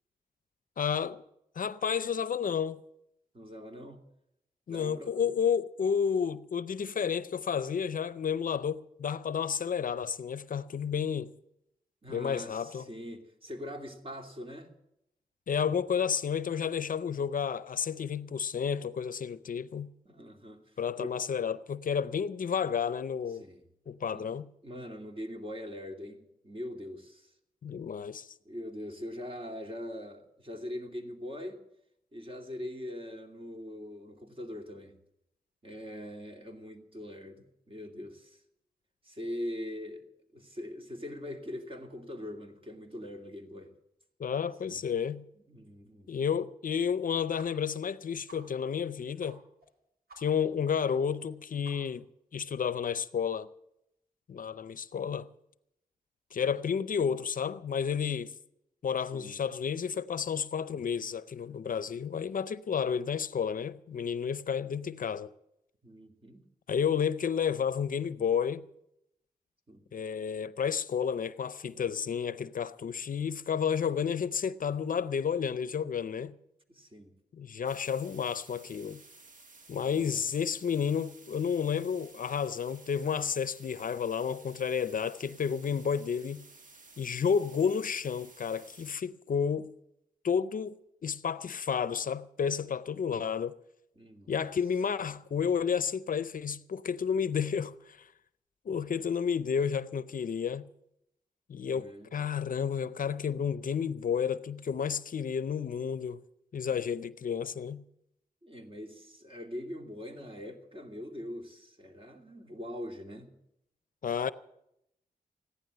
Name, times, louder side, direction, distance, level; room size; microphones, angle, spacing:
voice 1, 0.8-1.2 1.6-2.8 4.7-11.3 12.1-12.8 15.5-19.9 20.8-23.4 23.9-24.5 27.6-28.3 44.2-45.2 46.1-49.4 50.2-52.0 52.3-53.5 54.3-55.3 56.3-58.3 58.8-65.3 66.7-68.6 69.9-76.3 77.3-79.0 79.7-86.5 87.0-89.7 90.2-93.6 94.3-98.1 98.7-100.7 101.5-106.2 106.5-107.8 114.0-114.3, left 7 dB, 60° left, 0.5 m, -31 dB
voice 2, 3.3-4.0 4.7-5.2 12.0-14.7 20.0-21.2 23.3-23.6 24.1-24.2 24.6-27.3 28.4-31.6 32.1-34.9 35.6-38.4 39.0-40.0 40.3-43.7 44.7-44.8 45.5-46.3 59.1-59.4 65.8-66.4 69.7-69.8 76.7-77.1 79.9-80.3 94.0-94.3 101.6-102.1 108.4-113.3, left 1 dB, 35° right, 2.6 m, -42 dB
sound 1, 47.4-47.5 47.8-47.9 48.3-48.4 48.8-48.9 49.2-49.3 49.6-49.7 50.1-50.2 50.5-50.6 50.9-51.0 51.3-51.4 51.6-52.0, right 2 dB, 75° right, 5.8 m, -52 dB
sound 2, 77.6-88.9, right 3 dB, 55° right, 1.6 m, -55 dB
15.0 x 11.0 x 7.8 m
cardioid pair, 60°, 16 cm